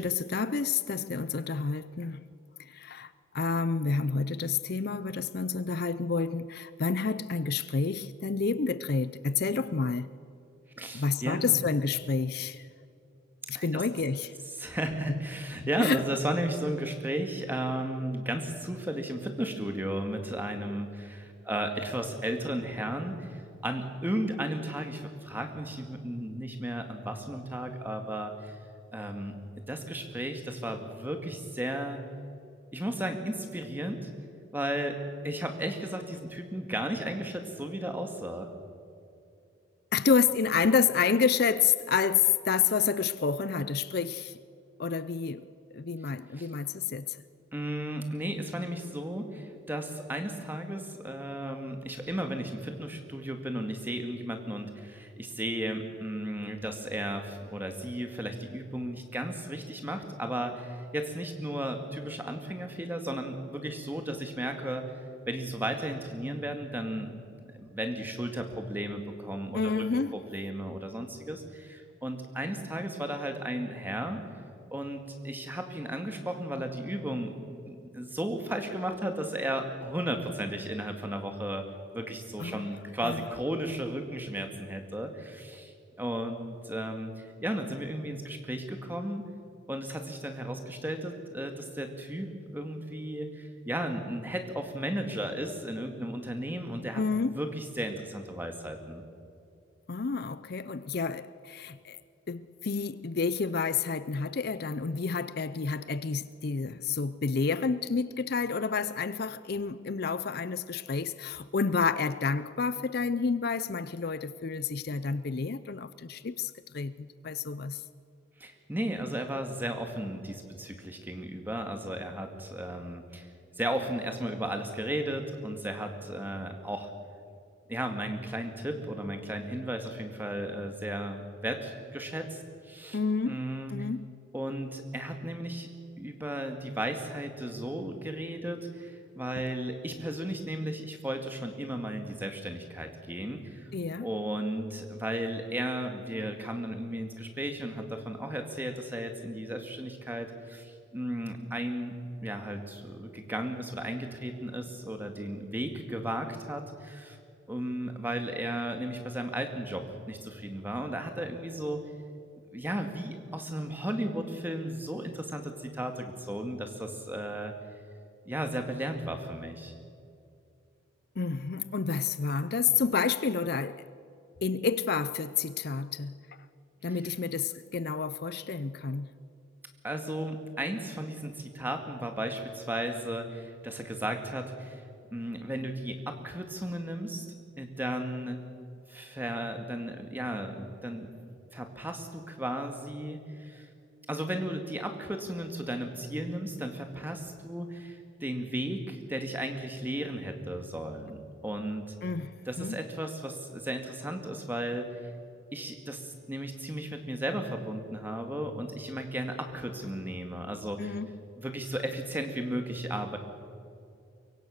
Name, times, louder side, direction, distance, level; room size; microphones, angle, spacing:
voice 1, 0.0-2.2 2.6-10.1 10.9-12.7 13.5-14.3 15.1-15.2 15.8-16.0 39.9-44.4 44.8-45.5 45.7-47.2 69.5-70.1 82.4-82.7 83.0-83.3 96.9-97.4 99.9-102.0 102.3-117.8 132.9-134.1 143.7-144.1 171.2-173.9 174.4-176.2 176.8-179.1 202.0-202.8 210.8-211.1, left 5 dB, 50° left, 0.5 m, -29 dB
voice 2, 10.8-11.6 13.5-13.9 14.6-28.6 28.9-29.3 29.7-32.0 32.7-34.1 34.5-35.0 35.2-38.5 46.4-46.5 47.5-64.9 65.3-67.1 67.6-69.9 70.1-74.2 74.7-77.3 77.7-81.6 81.9-89.2 89.7-97.0 97.4-99.0 118.4-123.3 123.6-126.9 127.7-133.0 133.3-133.8 134.3-135.7 136.0-143.7 144.0-151.9 152.2-157.2 157.5-161.8 162.5-167.5 168.3-169.7 176.9-177.0 179.8-184.8 185.1-188.4 188.9-191.1 191.5-193.7 194.1-201.9 202.5-205.1 205.5-211.0 211.4-213.2, right 1 dB, 10° right, 2.1 m, -35 dB
24.0 x 23.0 x 6.5 m
head